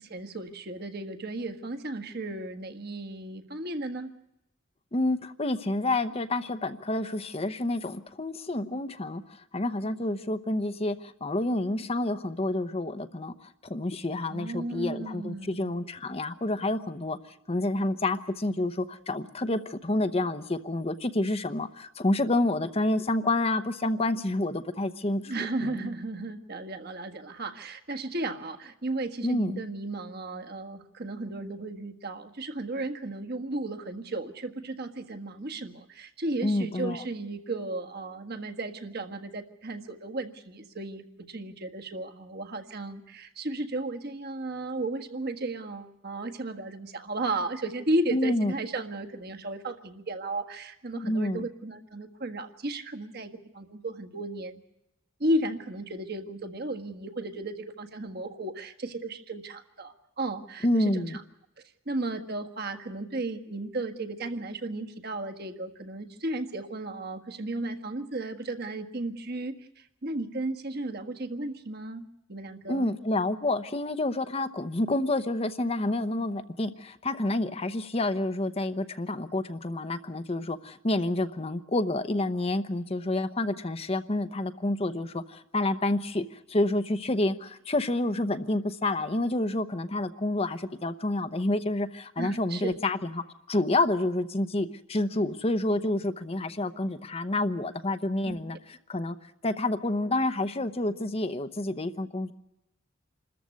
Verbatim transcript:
前所学的这个专业方向是哪一方面的呢？嗯，我以前在就是大学本科的时候学的是那种通信工程，反正好像就是说跟这些网络运营商有很多，就是说我的可能同学哈，那时候毕业了，他们都去这种厂呀，或者还有很多可能在他们家附近，就是说找特别普通的这样一些工作，具体是什么，从事跟我的专业相关啊，不相关，其实我都不太清楚。嗯了解了，了解了哈。那是这样啊，因为其实您的嗯迷茫啊，呃，可能很多人都会遇到，就是很多人可能庸碌了很久，却不知道自己在忙什么，这也嗯，许对，就是一个呃慢慢在成长、慢慢在探索的问题，所以不至于觉得说啊、我好像是不是只有我这样啊？我为什么会这样啊？千万不要这么想，好不好？首先第一点，在心态嗯上呢，可能要稍微放平一点喽。那么很多人都会嗯碰到这样的困扰，即使可能在一个地方工作很多年，依然可能觉得这个工作没有意义，或者觉得这个方向很模糊，这些都是正常的，嗯，都是正常的。嗯那么的话，可能对您的这个家庭来说，您提到了这个可能虽然结婚了哦，可是没有买房子，不知道在哪里定居，那你跟先生有聊过这个问题吗？你们两个？嗯，聊过，是因为就是说他的工工作就是说现在还没有那么稳定，他可能也还是需要就是说在一个成长的过程中嘛，那可能就是说面临着可能过个一两年，可能就是说要换个城市，要跟着他的工作就是说搬来搬去，所以说去确定确实就是说稳定不下来，因为就是说可能他的工作还是比较重要的，因为就是好像是我们这个是，家庭哈，主要的就是说经济支柱，所以说就是肯定还是要跟着他。那我的话就面临的可能在他的过程中，当然还是就是自己也有自己的一份工作。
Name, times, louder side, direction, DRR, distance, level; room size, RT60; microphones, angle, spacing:
voice 1, 0.1-4.1 14.3-15.7 25.3-54.6 55.2-61.2 61.8-72.9 92.2-92.7 98.2-98.4, right 2 dB, 50° right, 6 dB, 1.6 m, -34 dB
voice 2, 4.9-17.2 17.5-25.3 25.6-25.9 29.2-29.6 36.4-37.0 48.1-48.5 50.9-51.5 60.6-61.2 72.7-98.6 98.9-99.2 99.4-102.3, left 2 dB, 30° left, 10 dB, 0.9 m, -29 dB
26.5 x 14.0 x 9.6 m, 0.86 s
head